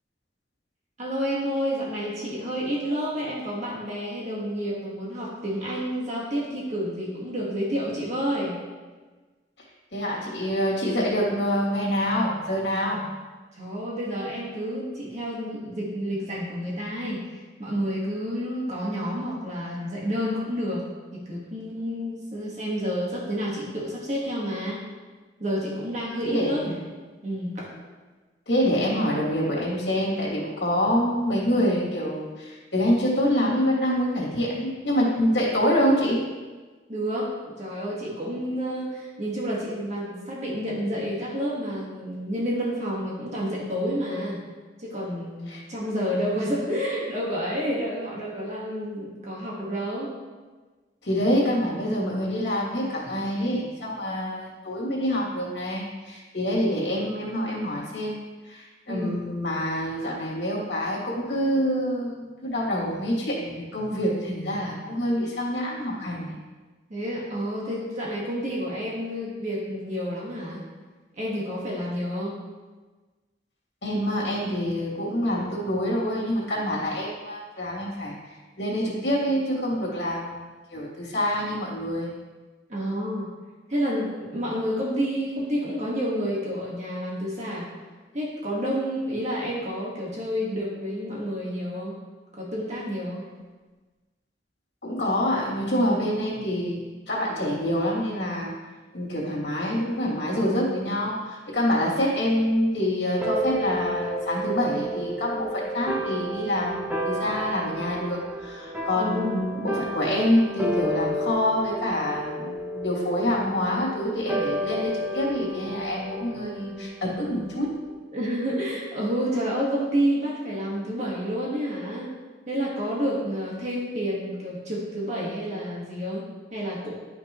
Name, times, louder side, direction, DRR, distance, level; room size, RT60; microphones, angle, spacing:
voice 1, 1.0-8.5 13.5-17.2 17.6-20.8 21.1-24.8 25.4-26.8 27.2-27.6 36.9-44.4 44.8-50.1 58.9-59.2 66.9-70.6 71.2-72.4 82.7-83.3 83.7-87.7 88.1-92.0 92.3-93.2 109.0-109.4 118.1-122.1 122.5-126.9, equal, 40° right, -5 dB, 1.6 m, -29 dB
voice 2, 9.9-13.0 26.2-26.7 28.5-36.2 45.5-45.6 51.0-66.4 73.8-78.1 78.6-82.1 94.8-98.6 98.9-117.7, equal, 70° left, -5 dB, 2.7 m, -26 dB
sound 1, 103.2-117.9, right 1 dB, 10° right, 0.9 m, -31 dB
11.0 x 5.9 x 3.1 m, 1.3 s
head